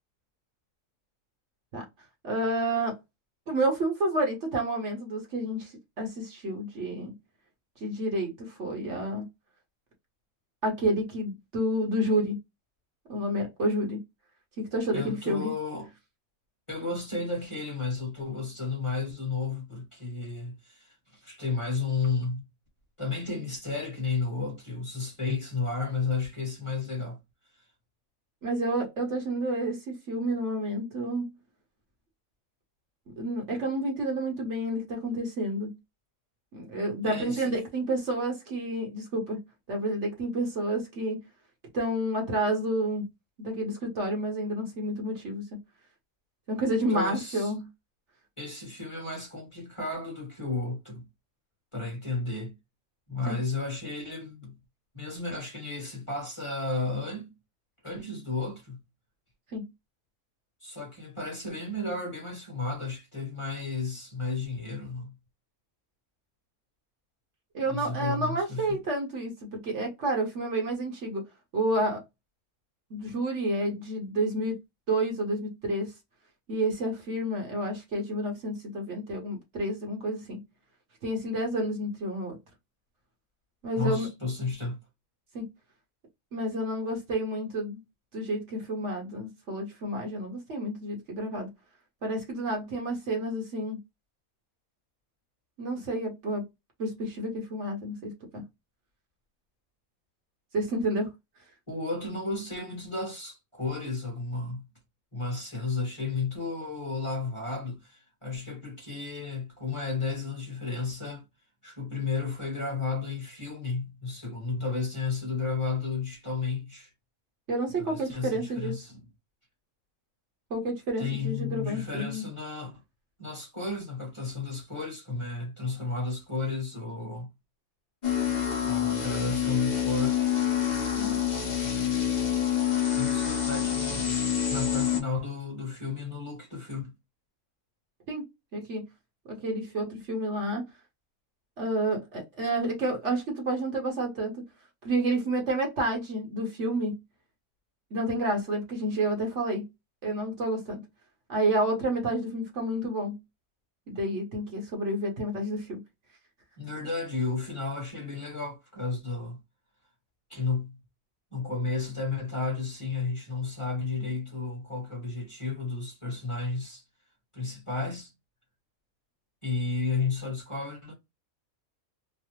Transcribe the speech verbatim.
Tá. Ah, o meu filme favorito até o momento dos que a gente assistiu de, de direito foi a, aquele que, do, do Júri. O nome é O Júri. O que, que tu achou daquele Eu filme? tô. Eu gostei daquele, mas eu tô gostando mais do novo, porque acho que tem mais um. Também tem mistério que nem no outro, e o suspense no ar, mas eu acho que esse é mais legal. Mas eu, eu tô achando esse filme no momento. É que eu não tô entendendo muito bem o que tá acontecendo. Eu- dá pra É, entender esse. que tem pessoas que. Desculpa. Dá pra entender que tem pessoas que estão atrás do, daquele escritório, mas ainda não sei muito o motivo. Se é uma coisa de Então, máfia. esse, ou- esse filme é mais complicado do que o outro, para entender. Sim. Mas eu achei ele. Mesmo, eu acho que ele se passa an- antes do outro. Sim. Só que me parece ser bem melhor, bem mais filmado. Acho que teve mais, mais dinheiro no Eu não, eu não desenvolvimento do achei filme. tanto isso, porque, é claro, o filme é bem mais antigo. O a, Júri é de dois mil e dois ou dois mil e três. E esse Afirma, eu acho que é de mil novecentos e noventa e três, alguma coisa assim. Que tem, assim, dez anos entre um e outro. Mas eu, Nossa, bastante tempo. sim, mas eu não gostei muito do jeito que é filmado. Você falou de filmagem, eu não gostei muito do jeito que é gravado. Parece que do nada tem umas cenas assim, não sei a, a perspectiva que é filmada, não sei explicar. Não sei se você entendeu. O outro não gostei muito das cores, alguma, algumas cenas achei muito lavado. Acho que é porque, como é dez anos de diferença, acho que o primeiro foi gravado em filme, o segundo talvez tenha sido gravado digitalmente. Eu não sei qual que Talvez é a tenha essa diferença disso. diferença. Qual que é a diferença de, de Tem gravar em diferença filme? na, nas cores, na captação das cores, como é transformado as cores, ou a gradação de cor. Isso reflete no, na cor final do, do filme e no look do filme. Sim, é que aquele fi- outro filme lá. ah, é, é é que eu acho que tu pode não ter gostado tanto, porque aquele filme é até metade do filme. Não tem graça, lembra que a gente, eu até falei. Eu não tô gostando. Aí a outra metade do filme fica muito bom. E daí tem que sobreviver até a metade do filme. Na verdade, o final eu achei bem legal, por causa do que no, no começo até metade, sim, a gente não sabe direito qual que é o objetivo dos personagens principais, e a gente só descobre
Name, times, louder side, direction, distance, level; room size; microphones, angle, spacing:
voice 1, 2.2-3.0 3.5-7.1 7.8-9.2 10.6-12.4 13.1-14.0 14.6-15.5 28.4-31.3 33.2-35.8 36.5-39.4 39.7-41.2 41.7-43.1 43.4-45.4 46.5-47.7 53.3-53.4 59.5-59.7 67.5-71.2 71.5-72.0 72.9-74.6 74.9-75.9 76.5-80.4 81.0-82.4 83.6-84.1 85.3-85.5 86.3-87.8 88.1-91.5 92.0-93.8 95.6-96.5 96.8-98.4 100.5-101.1 117.5-118.8 120.5-122.3 131.0-131.2 138.1-138.8 139.3-140.7 141.6-144.5 144.8-147.0 147.9-149.7 150.0-150.8 151.3-153.2 153.9-155.8, right 1 dB, 55° right, 1.1 m, -30 dB
voice 2, 14.9-15.9 16.7-22.5 23.0-27.2 37.0-37.6 46.9-47.5 48.4-51.0 51.7-52.6 53.1-54.6 54.9-57.3 57.8-58.8 60.6-65.2 67.7-68.8 83.7-84.8 101.7-104.7 105.1-111.2 111.6-116.9 117.8-119.0 121.0-122.8 123.2-127.3 128.6-130.2 132.9-134.1 134.5-136.9 156.6-159.4 160.3-160.8 161.3-166.8 167.3-168.1 169.4-170.9, left 4 dB, 25° left, 1.1 m, -33 dB
sound 1, 128.0-135.0, left 9 dB, 40° left, 0.7 m, -27 dB
3.1 x 2.1 x 2.9 m
omnidirectional pair, 1.5 m